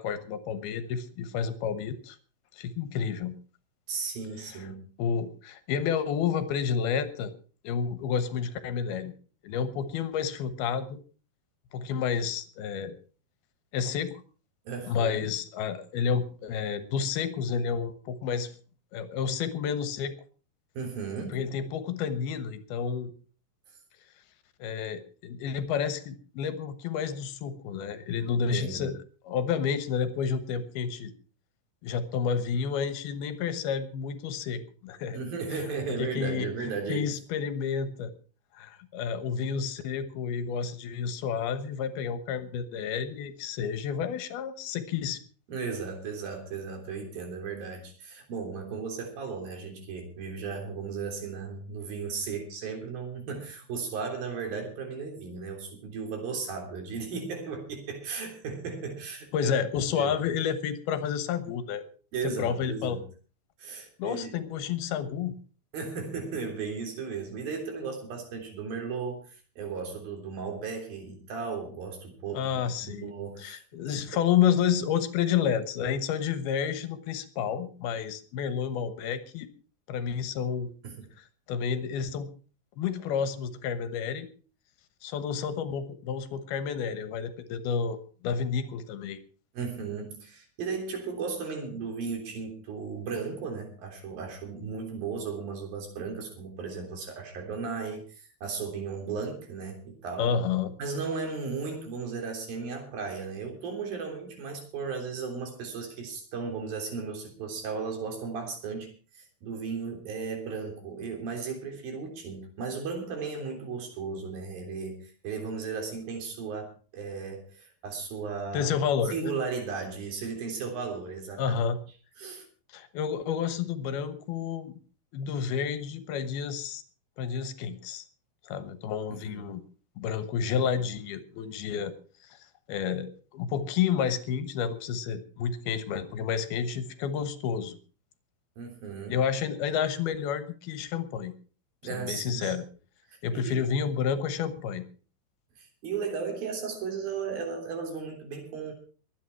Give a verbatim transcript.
corta uma palmeira e, e faz um palmito. Fica incrível. Sim, sim. O, e a minha uva predileta, eu, eu gosto muito de Carmenere. Ele é um pouquinho mais frutado, um pouquinho mais. É, é seco, Aham. mas ah, ele é, um- é, dos secos, ele é um pouco mais. É, é o seco menos seco, porque Uhum. ele tem pouco tanino, então ele parece que lembra um pouquinho mais do suco, né? Ele não deixa de ser. Sei. Obviamente, né, depois de um tempo que a gente já toma vinho, a gente nem percebe muito o seco, né? É Porque verdade, é quem, quem verdade. experimenta ah, um vinho seco e gosta de vinho suave vai pegar um Carmenere que seja e vai achar sequíssimo. Exato, exato, exato, eu entendo, é verdade. Bom, mas como você falou, né, a gente que vive já, vamos dizer assim, na, no vinho seco sempre, não, o suave, na verdade, para mim não é vinho, né, é o suco de uva adoçado, eu diria. porque- Pois Eu- é, o suave ele é feito para fazer sagu, né? Você prova Exato, ele e fala, exato. nossa, tem gostinho de sagu. É bem isso mesmo. E daí eu também gosto bastante do Merlot, eu gosto do, do Malbec e tal, eu gosto um pouco Ah, sim. do... Falou meus dois outros prediletos. A gente só diverge no principal, mas Merlot e Malbec, para mim, são também. Eles estão muito próximos do Carmenere, só não são tão bom- bons quanto o Carmenere. Vai depender do, da vinícola também. Uhum. E daí, tipo, eu gosto também do vinho tinto branco, né? Acho, acho muito boas algumas uvas brancas, como, por exemplo, a Chardonnay, a Sauvignon Blanc, né? E tal. Aham. Mas não é muito, vamos dizer assim, a minha praia, né? Eu tomo geralmente mais por, às vezes, algumas pessoas que estão, vamos dizer assim, no meu ciclo social, elas gostam bastante do vinho é, branco, Eu- mas eu prefiro o tinto. Mas o branco também é muito gostoso, né? Ele, ele, vamos dizer assim, tem sua... é, a Tem sua seu valor. singularidade, isso, ele tem seu valor, exatamente. Aham. Eu, eu gosto do branco e do verde para dias, para dias quentes, sabe? Tomar um Uhum, vinho branco geladinho num dia um pouquinho mais quente, né? Não precisa ser muito quente, mas um pouquinho mais quente fica gostoso. Eu uhum. acho, ainda acho melhor do que champanhe, sendo Ah, bem sim, sincero. sim. Eu prefiro E, vinho branco a champanhe. e o legal é que essas coisas, ela- elas, elas vão muito bem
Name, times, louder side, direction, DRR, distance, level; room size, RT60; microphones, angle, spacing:
voice 1, 0.0-2.2 2.6-3.3 5.0-7.3 7.6-9.1 9.4-11.0 11.7-12.9 13.7-14.2 14.9-18.5 18.9-20.1 21.3-23.1 24.6-29.0 29.3-31.1 31.8-35.2 36.0-36.5 36.9-38.1 38.5-45.2 59.3-61.8 62.2-63.0 64.0-65.4 72.3-73.1 73.4-79.5 79.9-80.7 81.2-82.3 82.8-84.3 85.0-88.0 88.2-89.2 100.2-100.7 118.5-119.2 121.4-121.8 122.7-124.7 125.1-126.8 127.2-128.0 128.4-129.6 130.0-131.9 132.3-132.4 132.7-137.8 139.1-141.3 141.9-142.6 143.2-144.8, left 7 dB, 80° left, 11 dB, 3.1 m, -30 dB
voice 2, 3.9-4.8 14.7-15.3 20.7-21.4 28.3-28.9 35.1-37.1 45.5-59.5 60.0-60.1 62.1-63.0 63.6-64.3 65.7-74.2 80.8-81.1 89.5-100.3 100.8-118.7 119.1-121.6 122.2-122.5 129.1-129.5 138.6-139.2 141.8-142.5 143.3-143.6 145.6-148.7, right 5 dB, 70° right, 3 dB, 5.2 m, -36 dB
22.5 x 8.8 x 4.6 m, 0.39 s
omnidirectional pair, 4.4 m